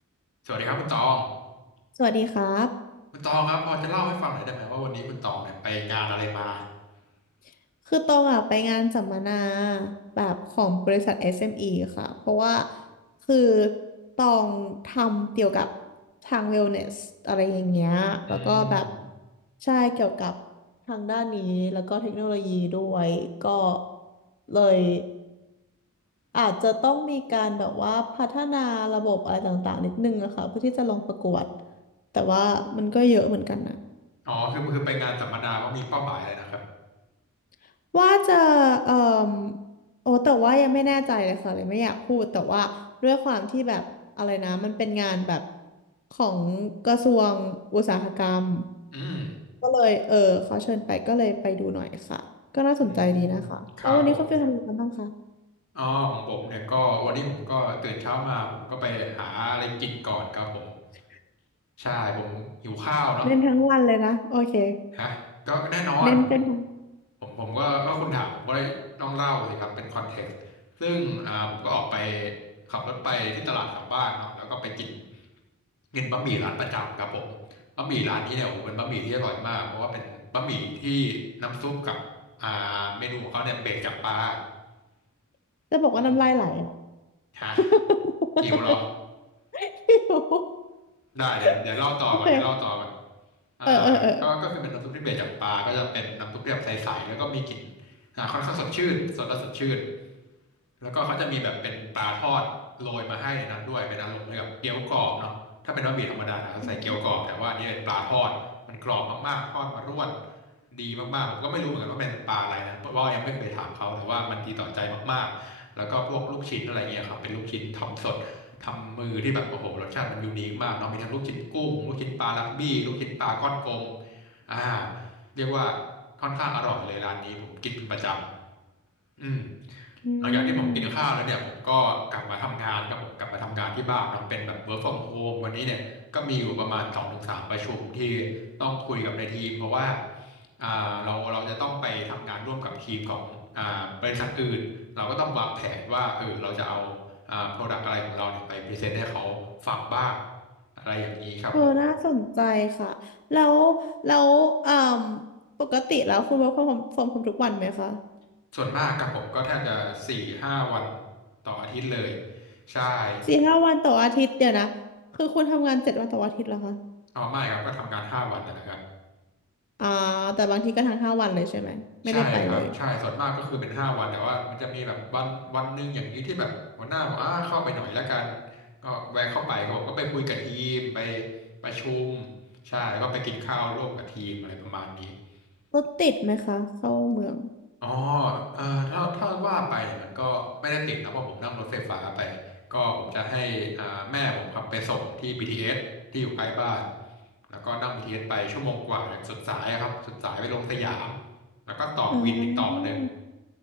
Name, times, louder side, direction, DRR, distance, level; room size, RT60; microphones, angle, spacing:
voice 1, 0.4-1.2 3.2-6.6 18.3-18.9 34.2-36.6 48.9-49.3 53.0-53.5 53.8-54.2 55.7-60.7 61.8-63.3 64.9-65.2 65.5-66.2 67.2-68.7 69.0-70.3 70.8-72.3 72.7-75.0 75.9-77.2 77.8-81.9 82.4-84.4 87.3-87.6 88.4-88.8 91.1-92.9 93.6-97.7 98.1-99.8 100.8-102.4 102.8-105.3 105.6-108.3 108.7-110.2 110.7-124.2 124.5-125.0 125.3-125.7 126.2-128.2 129.2-129.9 130.2-138.3 138.6-144.6 145.0-146.9 147.3-149.3 149.6-150.2 150.8-151.5 158.5-161.0 161.4-162.1 162.7-163.2 167.1-168.8 172.0-176.5 176.8-181.2 181.6-182.3 182.6-185.1 187.8-192.4 192.7-195.8 196.1-196.9 197.6-199.9 200.2-201.1 201.8-203.1, left 3 dB, 80° left, 1 dB, 3.3 m, -29 dB
voice 2, 2.0-2.7 7.9-12.7 13.3-13.7 14.2-15.7 16.2-16.9 17.2-18.9 19.6-20.3 20.9-23.8 24.5-25.0 26.3-31.5 32.1-33.8 37.9-39.5 40.1-42.7 43.0-43.8 44.2-45.4 46.2-48.7 49.6-52.2 52.5-55.1 63.2-64.8 66.0-66.6 85.7-86.7 87.6-88.8 89.5-90.4 91.4-91.6 92.0-92.4 93.7-94.3 106.6-106.9 130.0-130.9 151.5-155.2 155.6-158.0 163.3-164.7 165.2-166.8 169.8-172.7 185.7-187.4 202.1-203.1, left 4 dB, 40° left, 11 dB, 0.7 m, -23 dB
14.0 x 9.5 x 9.2 m, 1.0 s
head